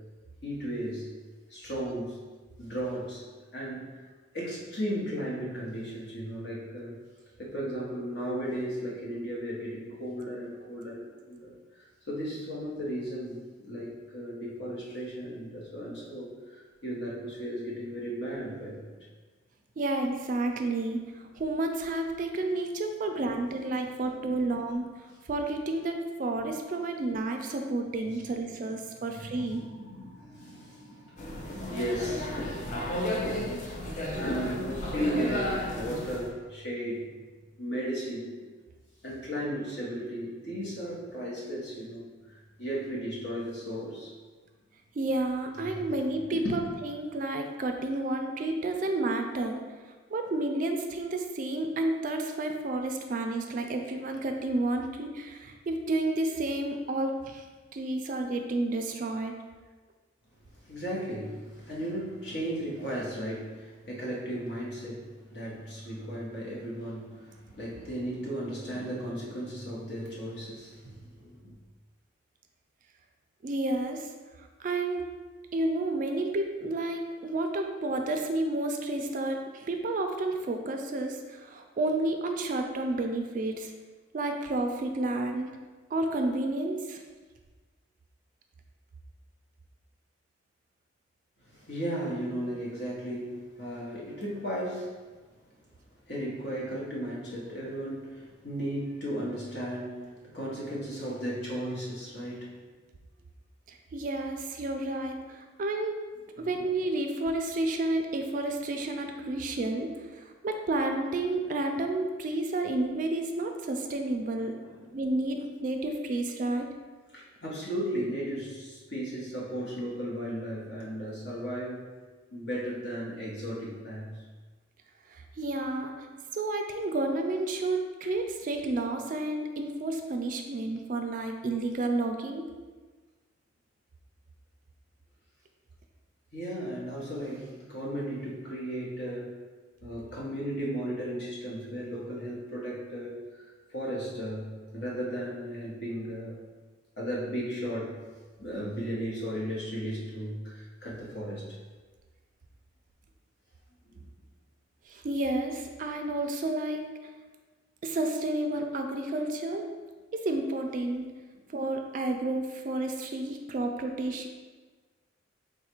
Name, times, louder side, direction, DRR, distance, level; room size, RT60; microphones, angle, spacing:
voice 1, 0.4-1.1 1.5-2.2 2.6-3.2 3.5-4.0 4.3-7.0 7.4-18.9 29.0-33.7 34.2-37.0 37.6-38.3 39.0-44.1 45.6-45.9 46.3-46.8 60.6-71.5 91.4-95.0 96.1-102.5 114.5-114.9 117.1-121.9 122.3-124.1 136.3-139.3 139.8-146.4 147.0-148.0 148.4-151.6, equal, 60° left, -5 dB, 1.0 m, -35 dB
voice 2, 19.8-29.6 45.0-49.6 50.1-57.4 57.7-59.3 70.9-71.1 73.4-74.1 74.6-75.0 75.5-83.7 84.1-85.5 85.9-87.0 103.7-106.0 106.4-114.6 114.9-116.7 125.1-125.9 126.3-132.5 154.9-156.8 157.8-159.7 160.1-161.1 161.5-164.3, right 2 dB, 45° right, 4 dB, 0.3 m, -31 dB
sound 1, 31.2-36.3, left 1 dB, 40° left, 0.5 m, -33 dB
3.6 x 2.4 x 4.4 m, 1.3 s
head